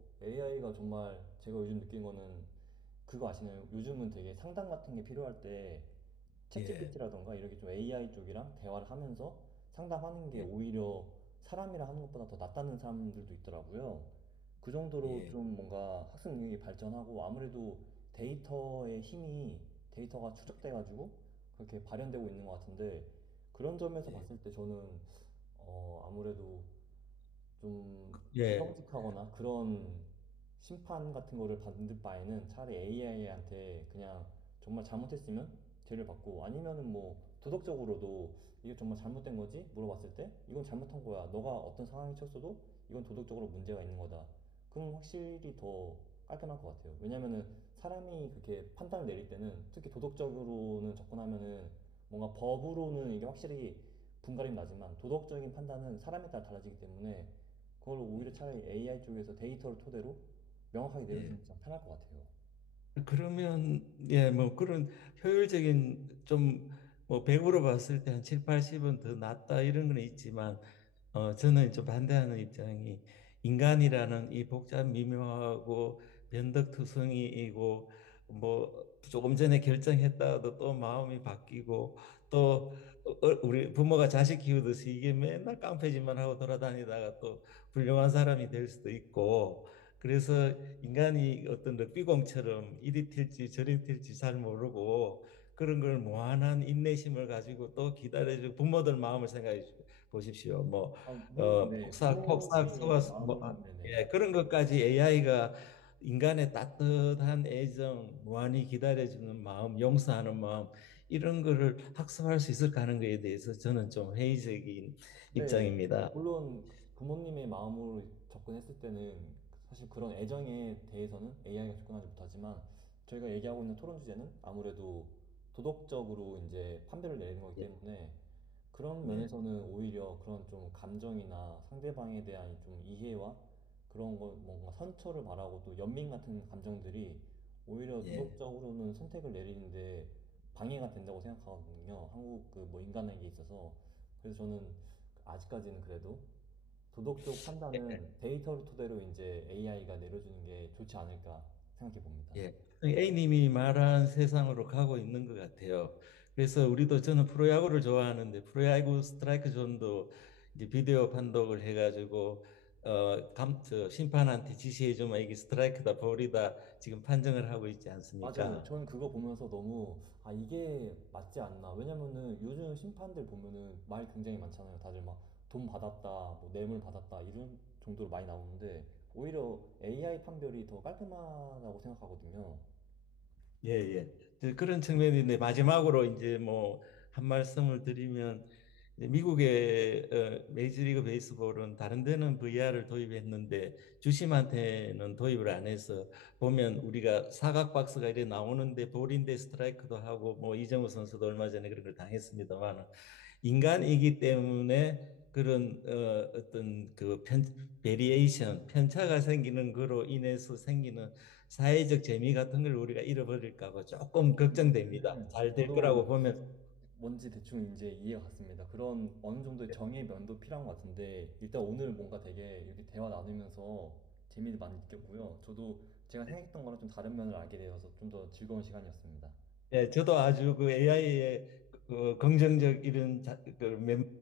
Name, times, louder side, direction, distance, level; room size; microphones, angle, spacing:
voice 1, 0.0-2.5 3.1-5.9 6.5-9.4 9.7-11.1 11.4-14.1 14.6-19.6 19.9-21.2 21.6-23.1 23.5-25.3 25.6-26.7 27.6-30.1 30.6-34.3 34.6-35.6 35.9-42.6 42.9-44.3 44.7-46.0 46.3-51.8 52.1-53.8 54.2-57.3 57.8-60.3 60.7-62.3 101.1-104.1 115.3-115.7 116.1-119.4 119.7-125.1 125.5-128.1 128.7-133.5 133.9-137.2 137.7-140.1 140.5-143.7 144.2-145.0 145.3-146.3 146.9-151.5 151.8-152.4 168.2-178.9 179.1-182.7 214.3-216.1 217.0-224.0 224.3-229.3, right 5 dB, 25° right, 1.0 m, -44 dB
voice 2, 6.5-6.9 10.4-10.5 15.1-15.3 28.3-28.7 61.1-61.3 63.0-66.0 66.3-66.6 67.1-70.7 71.1-76.0 76.3-82.7 83.0-95.2 95.6-99.7 100.1-101.1 101.4-101.7 102.0-103.5 103.8-116.1 129.0-129.2 138.0-138.3 152.3-152.5 152.8-160.3 160.5-162.4 162.8-168.6 183.6-184.1 184.4-186.8 187.1-188.4 189.0-193.7 194.0-205.0 205.3-207.5 207.8-216.4 229.7-231.4 231.9-234.0, left 13 dB, 80° left, 0.9 m, -32 dB
29.0 x 20.0 x 5.1 m
cardioid pair, 110°, 17 cm